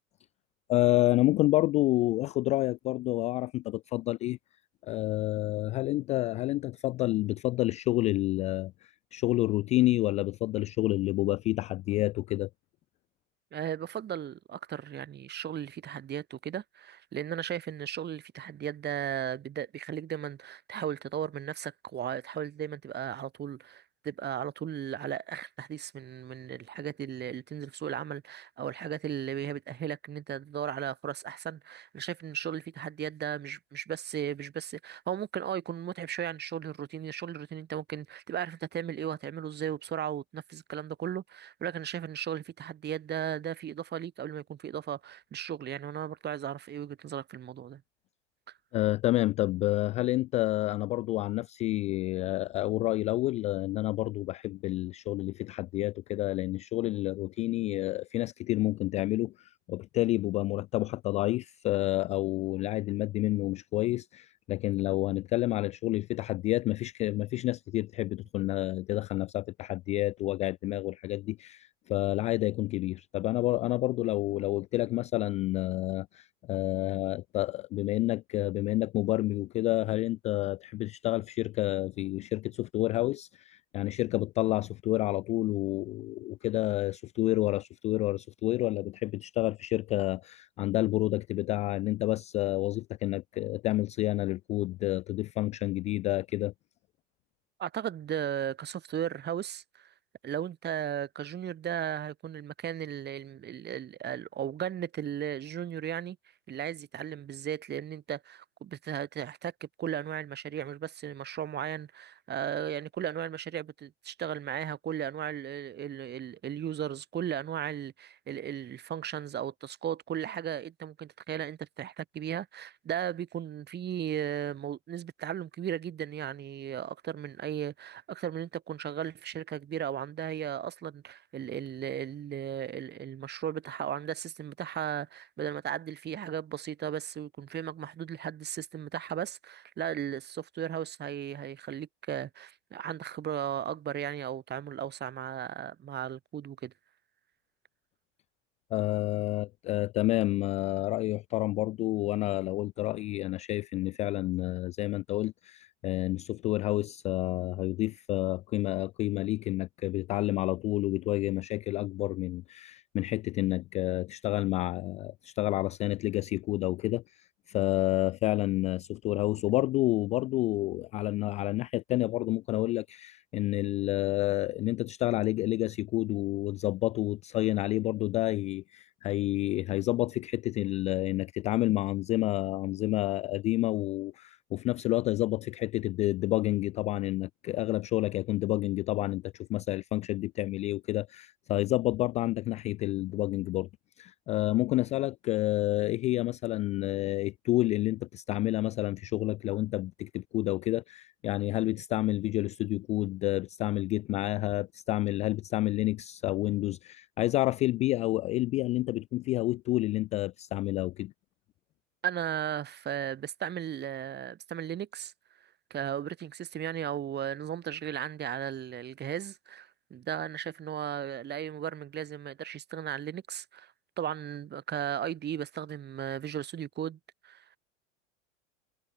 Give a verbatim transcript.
آه، انا ممكن برضو اخد رايك برضو واعرف انت بتفضل ايه. آه، هل انت هل انت تفضل بتفضل الشغل ال- الشغل الروتيني، ولا بتفضل الشغل اللي بيبقى فيه تحديات وكده؟ أه بفضل اكتر يعني الشغل اللي فيه تحديات وكده. لان انا شايف ان الشغل اللي فيه تحديات ده بدا- بيخليك دايما تحاول تطور من نفسك، وتحاول دايما تبقى على طول تبقى على طول على اخر تحديث من من الحاجات اللي اللي بتنزل في سوق العمل، او الحاجات اللي هي بتأهلك ان انت تدور على فرص احسن. انا شايف ان الشغل اللي فيه تحديات ده مش مش بس مش بس هو ممكن اه يكون متعب شويه عن الشغل الروتيني. الشغل الروتيني انت ممكن تبقى عارف انت هتعمل ايه وهتعمله ازاي وبسرعه وتنفذ الكلام ده كله. ولكن انا شايف ان الشغل اللي فيه تحديات ده ده فيه اضافه ليك قبل ما يكون فيه اضافه للشغل يعني. وانا برضو عايز اعرف ايه وجهة نظرك في الموضوع ده. آه، تمام. طب آه، هل انت انا برضو عن نفسي، آه، اقول رايي الاول. آه، ان انا برضو بحب الشغل اللي فيه تحديات وكده، لان الشغل الروتيني آه، في ناس كتير ممكن تعمله، وبالتالي بيبقى مرتبه حتى ضعيف، آه، او العائد المادي منه مش كويس. لكن لو هنتكلم على الشغل اللي فيه تحديات، مفيش ك... مفيش ناس كتير تحب تدخل تدخل نفسها في التحديات ووجع الدماغ والحاجات دي، فالعائد هيكون كبير. طب انا بر... انا برضو لو لو قلت لك مثلا، آه، آه، بما انك بما انك مبرمج وكده، هل انت تحب تشتغل في شركه في شركه سوفت وير هاوس؟ يعني شركه بتطلع سوفت وير على طول و- وكده، سوفت وير ورا سوفت وير ورا سوفت وير، ولا بتحب تشتغل في شركه عندها البرودكت بتاعها، ان انت بس وظيفتك انك تعمل صيانه للكود، تضيف فانكشن جديده كده؟ اعتقد آه، كسوفت وير هاوس، لو انت كجونيور ده هيكون المكان ال ال ال ال ال- او جنة الجونيور يعني، اللي عايز يتعلم بالذات. لان انت بت- هتحتك بكل انواع المشاريع، مش بس مشروع معين. آه، يعني كل انواع المشاريع بتشتغل معاها، كل انواع اليوزرز، كل انواع الفانكشنز او التاسكات، كل حاجة انت ممكن تتخيلها انت بتحتك بيها. ده بيكون فيه آه، مو- نسبة تعلم كبيرة جدا يعني، اكتر من اي اكتر من انت تكون شغال في شركة كبيرة او عندها هي اصلا ال ال ال ال- المشروع بتاعها او عندها السيستم بتاعها، بدل ما تعدل فيه حاجات بسيطة بس ويكون فهمك محدود لحد السيستم بتاعها بس. لا، السوفت وير هاوس هي هيخليك آه، عندك خبرة اكبر يعني، او تعامل اوسع مع مع الكود وكده. آه آه تمام. آه رأيي يحترم برضو. وأنا لو قلت رأيي، أنا شايف إن فعلا، آه زي ما أنت قلت، آه إن السوفت وير هاوس آه هيضيف آه قيمة قيمة ليك، إنك بتتعلم على طول وبتواجه مشاكل أكبر من من حتة إنك آه تشتغل مع تشتغل على صيانة ليجاسي كود أو كده. ففعلا السوفت وير هاوس. وبرضو برضو على الن- على الناحية التانية برضو ممكن أقول لك ان ال ان انت تشتغل عليه ليجاسي كود وتظبطه وتصين عليه، برضو ده هي هيظبط فيك حته ال... انك تتعامل مع انظمه انظمه قديمه، و... وفي نفس الوقت هيظبط فيك حته الديباجنج. طبعا انك اغلب شغلك هيكون ديباجنج، طبعا انت تشوف مثلا الفانكشن دي بتعمل ايه وكده، فهيظبط برضه عندك ناحيه الديباجنج برضه. آه، ممكن اسالك، آه، ايه هي مثلا آه، التول اللي انت بتستعملها مثلا في شغلك لو انت بتكتب كود او كده؟ يعني هل بتستعمل فيجوال ستوديو كود، آه، بتستعمل جيت معاها، بتستعمل هل بتستعمل لينكس او ويندوز؟ عايز اعرف ايه البيئه او ايه البيئه اللي انت بتكون فيها، وايه التول اللي انت بتستعملها وكده. انا في بستعمل آه، بستعمل لينكس كاوبريتنج سيستم يعني، او نظام تشغيل عندي على ال- الجهاز. ده انا شايف ان هو لاي مبرمج لازم ما يقدرش يستغنى عن لينكس. طبعا كاي دي بستخدم فيجوال ستوديو كود.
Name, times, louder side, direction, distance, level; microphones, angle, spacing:
voice 1, 0.7-4.4 4.9-12.5 48.7-96.5 148.7-193.7 194.0-211.1, left 17 dB, 20° left, 0.3 m, -29 dB
voice 2, 13.5-47.8 97.6-99.9 100.2-106.2 106.5-146.7 212.0-215.1 215.7-227.0 227.2-227.6, right 10 dB, 25° right, 2.0 m, -36 dB
figure-of-eight pair, 85°, 38 cm